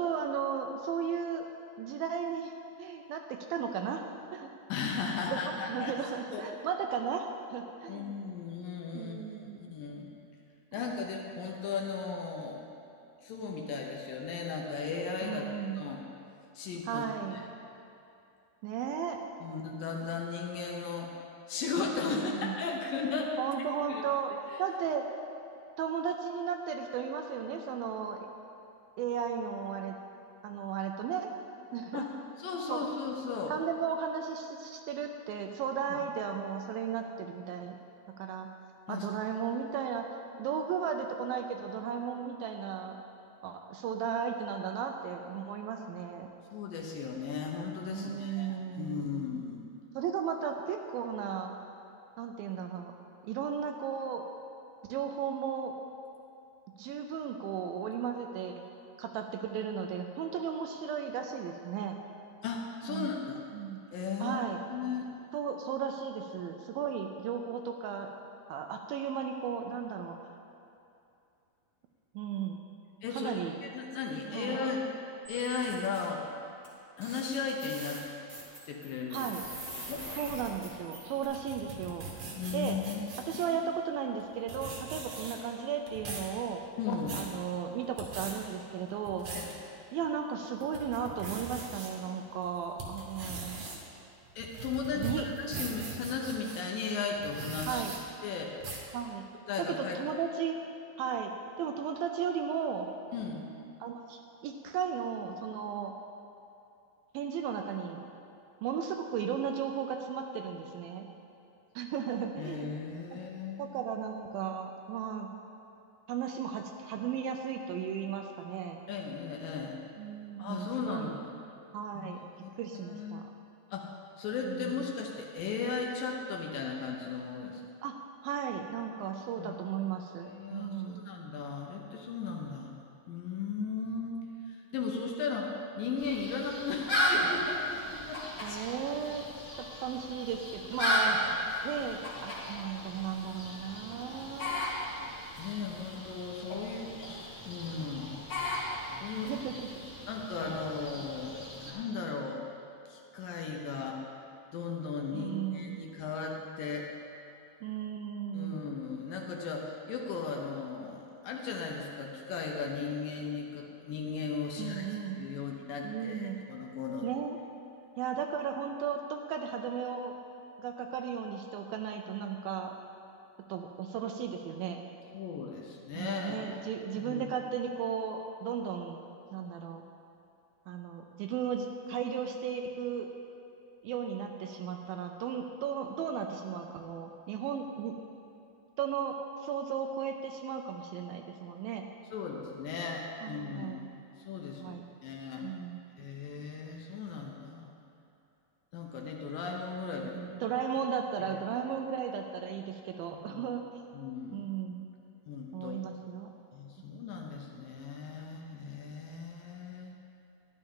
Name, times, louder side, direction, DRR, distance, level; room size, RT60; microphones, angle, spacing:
voice 1, 0.0-1.5 1.8-2.5 2.8-4.0 4.3-4.5 5.3-8.2 8.9-9.6 10.7-10.8 15.2-15.8 16.9-17.4 18.6-19.2 22.1-22.6 23.4-25.0 25.8-28.2 29.0-30.0 30.4-31.3 31.7-32.1 32.7-32.9 33.5-37.8 38.2-38.5 38.9-43.0 43.4-46.3 47.9-49.4 49.9-51.5 52.2-52.9 53.2-54.2 54.9-55.8 56.8-58.6 59.0-62.0 62.9-63.1 63.5-63.8 64.2-64.6 65.3-68.1 68.5-70.3 72.1-72.6 73.1-73.6 74.3-74.6 79.1-79.4 80.2-82.2 82.5-82.8 83.3-86.6 87.1-89.3 89.9-93.6 94.9-95.3 97.7-97.9 98.9-99.2 99.8-100.6 101.0-102.9 103.8-105.9 107.1-108.0 108.6-111.1 111.8-112.7 113.1-113.2 113.6-115.3 116.1-118.8 120.0-121.2 121.7-122.2 122.6-123.3 124.4-124.9 127.8-127.9 128.2-131.0 138.4-139.3 139.6-141.2 141.6-144.6 149.2-149.8 155.1-155.8 157.6-158.6 164.6-165.3 165.8-166.4 167.0-167.4 168.0-170.1 170.6-172.7 173.5-174.8 175.9-179.0 179.3-179.8 180.7-183.1 183.8-187.9 188.8-191.9 193.2-193.9 194.6-194.8 195.4-195.8 200.0-203.6 204.3-204.9 205.5-206.3, right 7 dB, 80° right, 4 dB, 2.2 m, -35 dB
voice 2, 4.7-6.0 6.3-6.4 7.9-10.1 10.7-12.7 13.2-15.5 15.8-16.0 16.5-17.1 17.3-17.4 19.4-21.1 21.5-23.3 23.9-24.0 24.5-24.6 31.9-33.5 35.9-36.0 38.9-39.1 46.5-49.7 62.4-63.4 63.9-64.4 64.7-65.0 73.0-74.8 75.3-76.2 77.0-78.0 78.7-79.3 79.9-80.1 82.4-83.0 86.8-87.2 89.3-89.5 94.4-97.8 98.2-98.5 99.5-100.0 103.1-103.5 112.4-113.7 118.9-119.8 120.4-121.3 122.0-122.3 122.7-123.3 123.7-123.9 124.2-127.6 129.4-129.7 130.2-132.7 133.1-138.6 145.4-148.2 149.0-149.3 150.1-151.4 151.6-152.4 152.9-154.0 154.5-156.9 158.3-167.1 175.1-176.6 177.0-177.2 192.1-193.7 194.3-195.4 196.0-197.7 198.7-200.2 203.3-203.4 203.9-204.5 205.3-205.8 206.5-210.0, left 5 dB, 75° left, 1 dB, 2.2 m, -36 dB
sound 1, 75.2-76.0 76.6-76.7 77.0-81.2, right 1 dB, 35° right, 0.6 m, -44 dB
sound 2, 81.1-83.5 84.2-84.3 84.5-85.5 85.9-86.3 86.8-87.3 87.8-88.3 88.9-89.5 90.0-90.1 90.6-91.9 92.4-96.6 97.2-98.0 98.6-98.9, right 4 dB, 60° right, 1.8 m, -41 dB
sound 3, 136.0-151.7, left 1 dB, 25° left, 2.0 m, -35 dB
12.5 x 10.5 x 3.7 m, 2.7 s
omnidirectional pair, 4.5 m